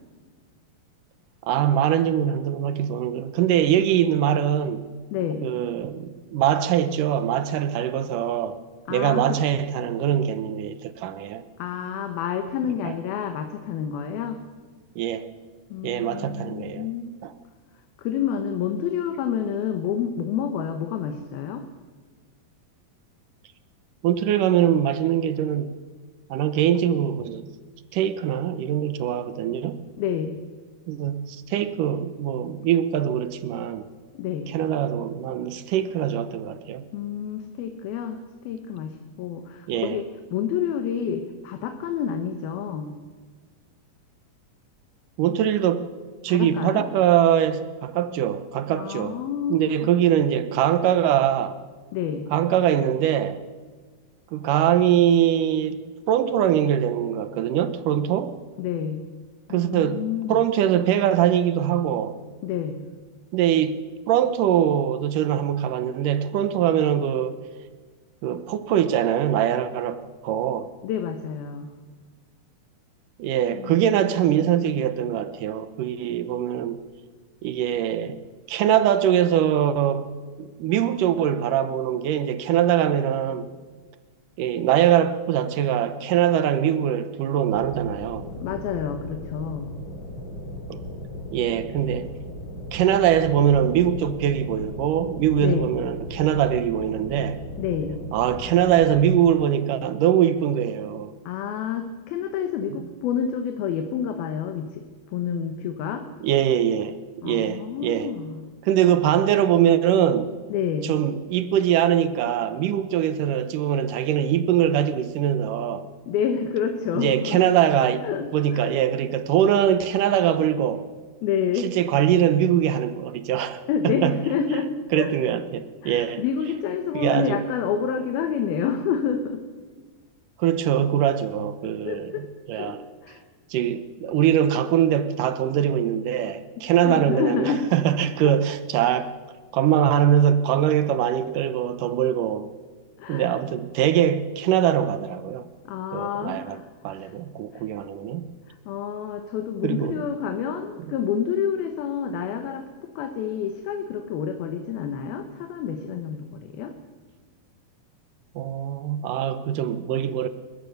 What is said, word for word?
아, 만 원 정도 한다고 밖에 도는 거. 근데 여기 있는 말은 네. 그 마차 있죠. 마차를 달고서 내가 아, 마차에 타는 그런 개념이 더 강해요. 아, 말 타는 게 아니라 마차 타는 거예요? 예, 예, 마차 타는 거예요. 음, 그러면은 몬트리올 가면은 뭐, 뭐 먹어요? 뭐가 맛있어요? 몬트리올 가면은 맛있는 게 저는 나는 개인적으로 그 스테이크나 이런 걸 좋아하거든요. 네, 그래서 스테이크 뭐 미국 가도 그렇지만 네. 캐나다 가도 난 스테이크가 좋았던 것 같아요. 음, 스테이크요? 스테이크 맛있고. 예, 거기 몬트리올이 바닷가는 아니죠? 몬트리올도 저기 바닷가 아니에요? 바닷가에 가깝죠, 가깝죠. 아, 근데 거기는 이제 강가가 네. 강가가 있는데 그 강이 토론토랑 연결되는 것 같거든요. 토론토. 네. 그래서 음, 토론토에서 배가 다니기도 하고, 네. 근데 이 토론토도 저는 한번 가봤는데, 토론토 가면은 그, 그 폭포 있잖아요. 나이아가라 폭포. 네, 맞아요. 예, 그게 나 참 인상적이었던 것 같아요. 거기 보면은 이게 캐나다 쪽에서 미국 쪽을 바라보는 게 이제 캐나다 가면은 이 나이아가라 폭포 자체가 캐나다랑 미국을 둘로 나누잖아요. 맞아요. 그렇죠. 예, 근데 캐나다에서 보면은 미국 쪽 벽이 보이고 미국에서 네. 보면은 캐나다 벽이 보이는데 네. 아, 캐나다에서 미국을 보니까 너무 이쁜 거예요. 아, 캐나다에서 미국 보는 쪽이 더 예쁜가 봐요. 위치, 보는 뷰가. 예, 예, 예, 예, 아, 예. 근데 그 반대로 보면은 네. 좀 이쁘지 않으니까 미국 쪽에서는 어찌 보면은 자기는 이쁜 걸 가지고 있으면서 네, 그렇죠. 이제 캐나다가 보니까 예, 그러니까 돈은 캐나다가 벌고 네. 실제 관리는 미국이 하는 거죠. 네. 그랬던 것 같아요. 예, 미국 입장에서 그게 보면 아주 약간 억울하긴 하겠네요. 그렇죠, 굴하죠. 그, 야, 지금 우리는 가꾸는데 다 돈 들이고 있는데 캐나다는 그냥 그 자 관광하면서 관광객도 많이 끌고 돈 벌고 근데 아무튼 되게 캐나다로 가더라고요. 그 아, 나이아가라 발레를 구- 구경하는 거는. 어, 저도 그리고 몬트리올 가면 그 몬트리올에서 나야가라 폭포까지 시간이 그렇게 오래 걸리진 않아요? 차가 몇 시간 정도 걸려요? 어, 아, 그 좀 멀리 멀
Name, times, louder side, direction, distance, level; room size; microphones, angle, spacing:
voice 1, 1.4-4.9 5.4-8.6 8.9-11.4 12.8-12.9 15.0-15.3 15.8-16.9 17.2-17.3 24.0-25.7 26.3-27.5 27.9-29.8 30.9-33.9 34.5-36.8 39.7-40.0 45.2-45.9 46.2-49.2 49.5-51.6 52.3-53.4 54.3-55.8 56.1-58.3 59.5-60.0 60.3-62.2 63.3-63.8 64.1-67.3 68.2-70.7 73.2-76.8 77.4-78.2 78.5-80.1 80.4-83.5 84.4-88.3 90.7-90.8 91.3-92.1 92.7-97.4 98.1-101.1 106.2-107.0 107.2-108.1 108.6-110.3 110.8-115.9 116.9-120.9 121.6-124.2 124.9-126.2 126.9-127.4 130.4-132.1 132.5-132.8 133.5-139.1 139.5-142.5 143.1-145.5 145.9-146.6 146.8-148.3 149.6-149.9 158.4-160.3, right 10 dB, 70° right, 2.4 m, -22 dB
voice 2, 5.1-5.5 8.9-9.4 11.6-14.4 15.7-17.1 18.0-21.7 30.0-30.4 34.1-34.5 36.9-38.2 38.4-43.0 46.3-46.9 48.7-49.9 51.9-52.3 58.6-59.1 59.5-60.4 62.4-62.9 70.8-71.8 73.5-74.1 74.4-74.5 88.4-89.7 95.4-95.7 97.6-98.0 101.3-104.8 105.1-106.1 107.2-108.5 110.5-111.0 116.1-117.4 118.0-118.3 118.5-118.7 121.2-121.7 123.7-125.1 125.8-129.4 131.9-132.3 132.5-132.8 133.0-133.2 136.6-137.7 138.0-138.3 143.0-143.3 145.6-146.7 147.0-147.1 147.5-147.6 148.7-152.7 153.0-156.7, left 8 dB, 85° left, 3.1 m, -28 dB
sound 1, 87.5-99.0, left 1 dB, 30° left, 6.5 m, -37 dB
28.0 x 14.0 x 6.6 m
omnidirectional pair, 4.2 m